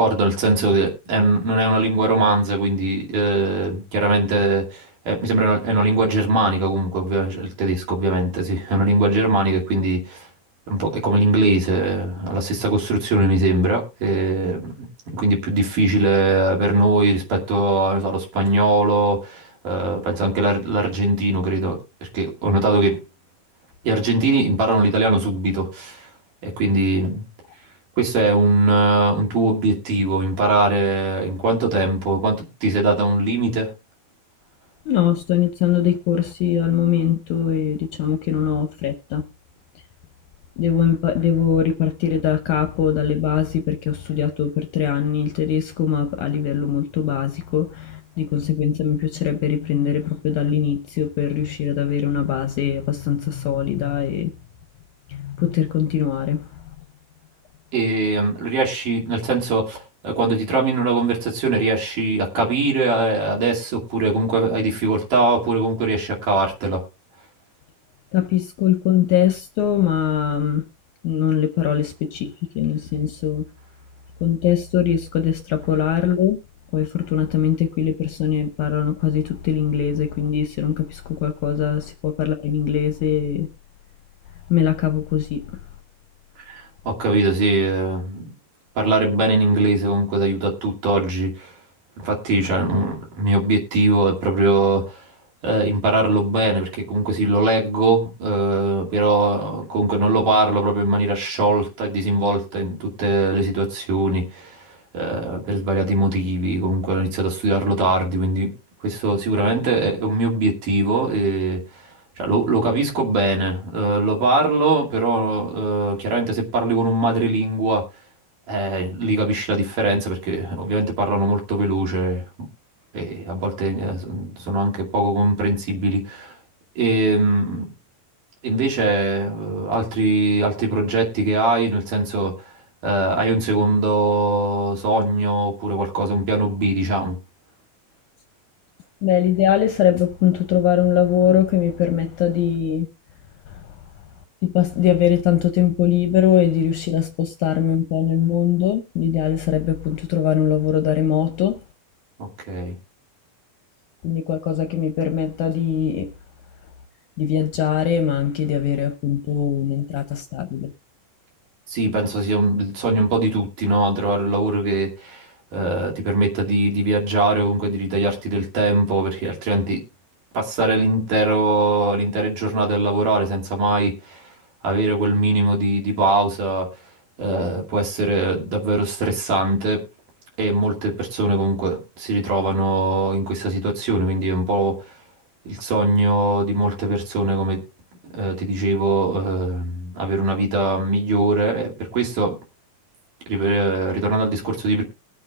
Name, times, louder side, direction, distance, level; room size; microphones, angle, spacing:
voice 1, 0.0-10.3 10.7-21.8 22.1-23.0 23.8-26.1 26.4-27.3 28.0-33.7 57.7-66.8 86.5-88.3 88.8-91.5 92.0-95.0 95.4-104.6 104.9-108.5 108.8-111.6 112.2-117.8 118.5-122.2 122.9-126.3 126.8-127.7 128.4-132.3 132.8-137.2 152.2-152.7 161.7-165.3 165.5-169.8 170.3-174.2 174.6-176.7 177.2-179.8 180.4-184.8 185.5-187.6 188.1-192.4 193.3-194.8, right 2 dB, 65° right, 3.9 m, -21 dB
voice 2, 34.9-39.2 40.6-54.3 55.1-56.5 68.1-70.6 71.0-73.4 74.2-76.4 76.7-83.5 84.5-85.4 139.0-142.9 143.5-143.8 144.4-151.6 154.0-156.1 157.2-160.7, left 10 dB, 75° left, 1.8 m, -21 dB
21.5 x 7.9 x 2.4 m
omnidirectional pair, 4.1 m